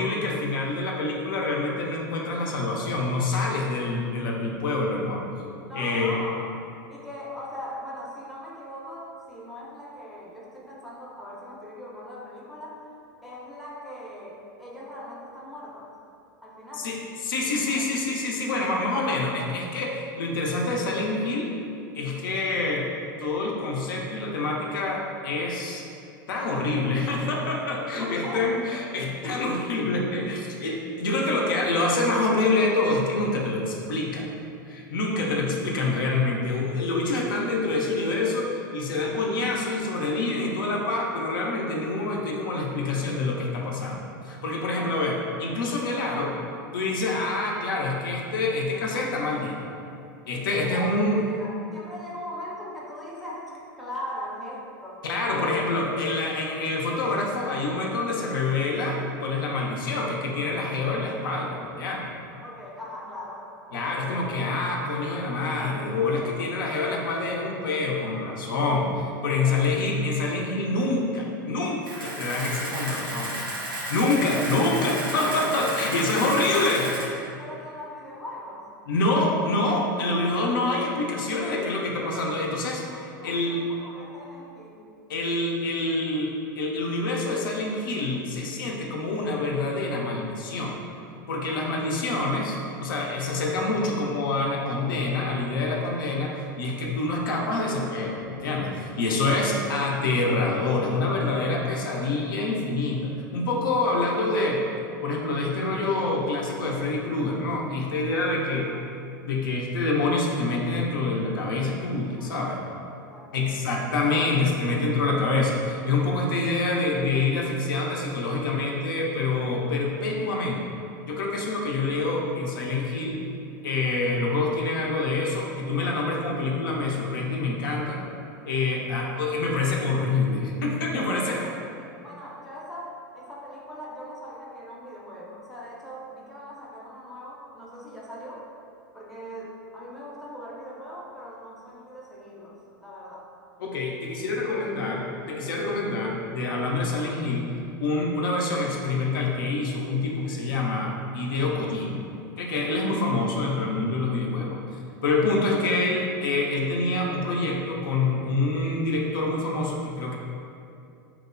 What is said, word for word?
que al final de la película realmente no encuentras la salvación, no sales del, del, del pueblo, hermanos. No, eh, y que, o sea, bueno, si no me equivoco, si no es la que yo estoy pensando, a ver si me estoy equivocando de película, es la que ellos realmente están muertos, al final. Sí, sí, sí, sí, sí, sí, sí, sí. Bueno, más o menos. Es, es que lo interesante de Silent Hill es que todo el concepto y la temática es tan horrible. es, tan, es tan horrible. Yo creo que lo que lo hace más horrible de todo es que nunca te lo explican. Nunca te lo explican realmente. Los bichos están dentro de ese universo y se dan coñazos y sobreviven y toda la paz, pero realmente en ningún momento hay como la explicación de lo que está pasando. Porque, por ejemplo, a ver, incluso en el lado, tú dices, ah, claro, es que este, este cassette está maldito. Este, este es un... Claro, por ejemplo, en, la, en, en el fotógrafo hay un momento donde se revela cuál es la maldición, que es que tiene la jeva en la espalda, ¿ya? Ya, es como que, ah, coño de la madre, o es que tiene la jeva en la espalda de un peo, con razón. Pero en Silent Hill, en Silent Hill nunca, nunca te dan esa razón. Nunca, nunca. Y eso es horrible. No, no, en los videojuegos no hay explicaciones de qué es lo que está pasando. Entonces, el... El, el, el, el universo de Silent Hill se siente como una verdadera maldición, porque las maldiciones, o sea, se acercan mucho como a la condena, a la idea de la condena, y es que tú no escapas de ese peo, ¿entiendes? Y eso es aterrador, es una verdadera pesadilla infinita. Un poco hablando de, por ejemplo, de este rollo clásico de Freddy Krueger, ¿no? Esta idea de que, de que este demonio se te mete dentro de la cabeza, ¿sabes? Exactamente, se te mete dentro de la cabeza. Es un poco esta idea de, de ir asfixiándote psicológicamente, pero perpetuamente. Yo creo que eso es lo que yo leo en Silent Hill. Eh, los juegos tienen algo de eso. Si tú me la nombres como película, me sorprende y me encanta. Eh, ah, me parece horrible. me parece. Bueno, yo esa, esa película, yo no sabía que era un videojuego. O sea, de hecho, vi que van a sacar uno nuevo. No sé si ya salió, porque a mí me gusta jugar videojuegos, pero no soy muy de seguirlos. Ok, te quisiera recomendar, te quisiera recomendar, de, hablando de Silent Hill, un, una versión experimental que hizo un tipo que se llama Hideo Kojima, que, que él es muy famoso dentro del mundo de los videojuegos. Pero el punto es que él, eh, él tenía un proyecto con un director muy famoso, que creo que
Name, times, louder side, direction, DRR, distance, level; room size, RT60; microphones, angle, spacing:
voice 1, 0.0-5.2 5.7-6.2 16.8-17.0 17.2-21.5 21.9-22.9 23.2-25.8 26.3-34.4 34.7-46.4 46.7-49.7 50.3-51.2 55.0-62.1 63.7-73.4 73.9-76.9 78.9-83.6 85.1-90.8 91.3-104.6 105.0-108.7 109.2-112.6 113.3-120.6 121.1-123.2 123.6-128.0 128.5-131.4 143.6-147.5 147.8-152.1 152.4-154.6 155.0-160.2, left 3 dB, 75° left, -1 dB, 0.4 m, -26 dB
voice 2, 5.5-6.5 6.9-12.9 13.2-15.9 16.4-16.9 17.8-17.9 28.0-28.8 44.8-44.9 50.7-55.5 62.4-64.0 66.2-66.4 69.2-69.6 75.9-77.0 77.4-78.7 82.8-84.9 91.5-91.8 108.7-108.8 112.0-112.4 113.0-113.4 131.0-138.5 138.9-143.3 144.5-144.7 155.1-155.4, left 1 dB, ahead, -6 dB, 0.5 m, -40 dB
Camera, 71.8-77.0, right 1 dB, 85° right, 0.6 m, -33 dB
2.9 x 2.0 x 2.4 m, 2.6 s
hypercardioid pair, 95°, 11 cm